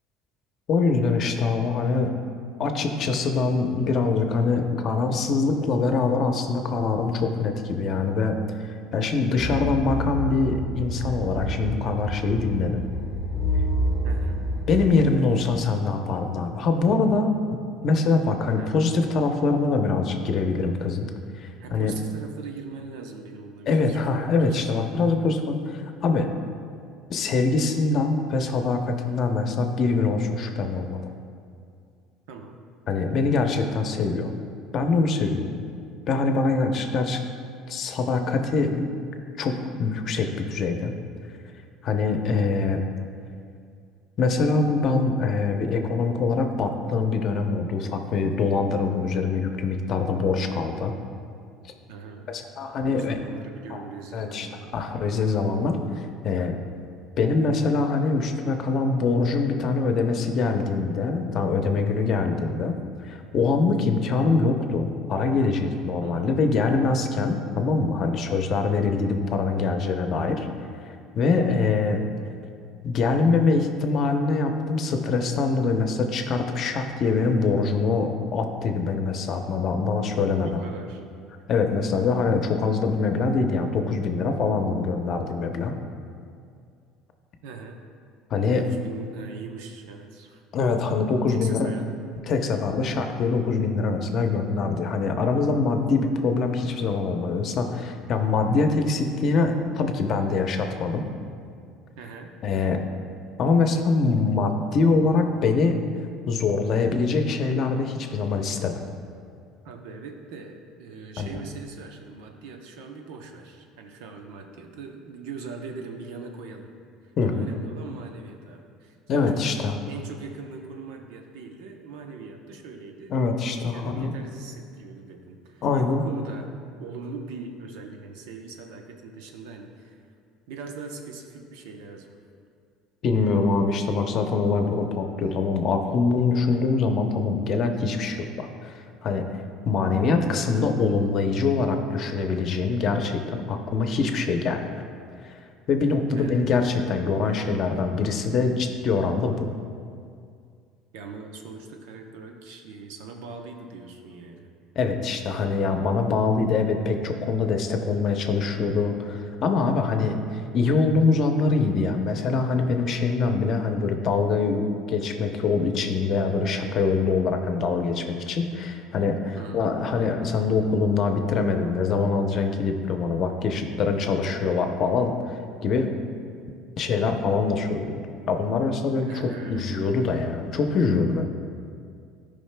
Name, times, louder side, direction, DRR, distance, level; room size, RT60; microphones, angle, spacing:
voice 1, 0.7-2.1 2.6-8.4 8.6-12.8 14.7-17.3 17.8-21.1 21.4-21.9 23.7-26.3 27.1-31.0 32.9-34.3 34.7-35.5 36.1-37.2 37.7-38.9 39.4-40.9 41.8-42.8 44.2-50.9 52.3-53.1 53.7-53.8 54.1-54.5 54.7-56.6 57.2-62.8 63.0-70.5 71.2-72.0 72.8-80.6 81.5-85.8 88.3-88.6 90.5-91.7 92.3-101.0 102.4-102.8 103.4-105.8 106.3-108.8 111.2-111.3 117.2-117.5 119.1-119.8 123.1-124.1 125.6-126.0 133.0-139.2 139.6-144.7 145.2-145.3 145.7-149.5 154.8-160.2 160.5-175.9 176.8-178.0 178.3-181.2, left 4 dB, 50° left, 5 dB, 0.7 m, -24 dB
sound 1, 9.4-14.9, equal, 5° right, 1.6 m, -28 dB
voice 2, 14.0-14.4 18.6-18.7 21.6-24.4 32.3-32.6 51.9-52.3 52.5-54.7 66.0-66.3 80.4-81.0 87.4-87.8 88.6-90.4 91.3-92.0 102.0-102.3 109.6-116.7 117.0-119.6 119.9-123.2 123.5-126.5 126.8-130.0 130.5-132.2 146.1-146.4 150.9-154.5 169.4-169.7 179.0-179.7, right 4 dB, 85° right, 4 dB, 0.7 m, -41 dB
13.5 x 5.1 x 2.2 m, 2.3 s
cardioid pair, 120°, 0 cm